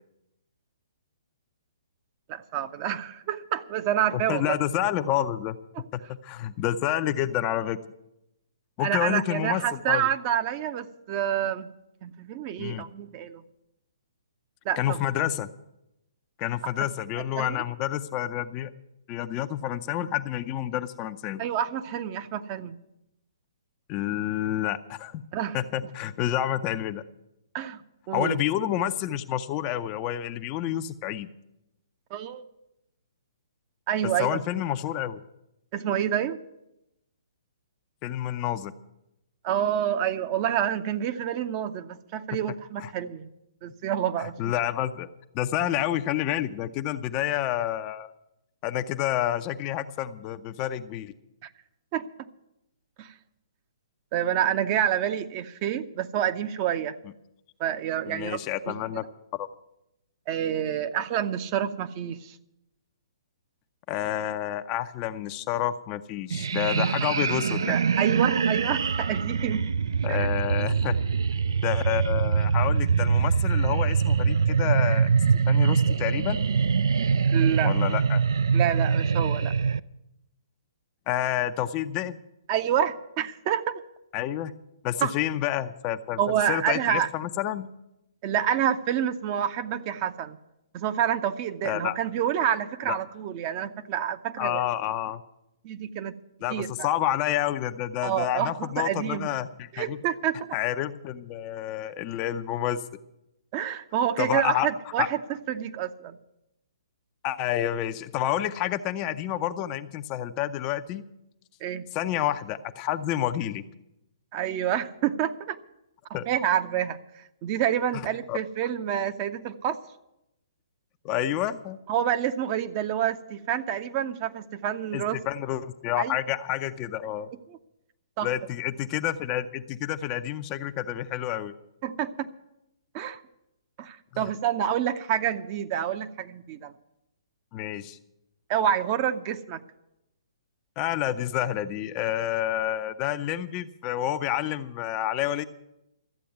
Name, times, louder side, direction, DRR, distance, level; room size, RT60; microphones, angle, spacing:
voice 1, 2.3-4.6 5.7-5.8 8.8-11.7 12.0-13.4 14.6-15.3 17.4-17.6 21.4-22.8 25.3-25.6 27.5-27.8 28.1-28.4 32.1-32.4 33.9-34.4 35.7-36.4 39.4-43.3 43.6-44.3 51.9-52.0 53.0-53.1 54.1-57.0 57.6-58.4 58.7-58.8 60.3-62.4 67.5-69.7 70.1-70.3 77.3-77.7 78.5-79.5 82.5-83.8 85.0-85.1 86.2-87.1 88.2-90.4 90.7-94.6 95.6-96.1 96.5-96.9 98.0-99.3 99.7-100.4 103.5-105.2 105.5-106.2 111.6-111.9 114.3-115.6 116.3-119.8 121.9-125.2 126.0-126.1 128.2-128.3 131.8-132.3 132.9-133.2 133.8-136.7 138.5-139.6, right 10 dB, 30° right, 9 dB, 0.7 m, -28 dB
voice 2, 4.1-5.6 5.9-7.8 8.8-10.1 12.6-12.9 14.8-15.5 16.4-18.7 19.1-21.4 23.9-25.2 25.5-27.0 28.1-31.3 34.2-35.2 38.0-38.7 42.8-42.9 44.2-45.1 45.3-48.1 48.6-51.1 58.1-59.0 59.3-59.5 63.9-67.7 70.0-71.0 71.6-75.1 75.5-76.4 77.6-78.2 81.1-82.2 84.1-84.5 84.8-86.2 86.5-87.7 91.6-92.0 92.9-93.0 94.4-95.2 96.4-100.0 100.5-102.8 104.2-104.7 105.0-105.1 107.2-111.0 111.9-113.6 116.1-116.3 118.3-118.4 121.0-121.8 124.9-127.3 128.2-131.5 134.1-134.2 137.5-138.0 140.8-145.4, left 12 dB, 25° left, 10 dB, 0.6 m, -29 dB
sound 1, 66.3-79.8, right 5 dB, 60° right, 0.4 m, -24 dB
13.5 x 8.4 x 9.2 m, 0.86 s
figure-of-eight pair, 125°, 2 cm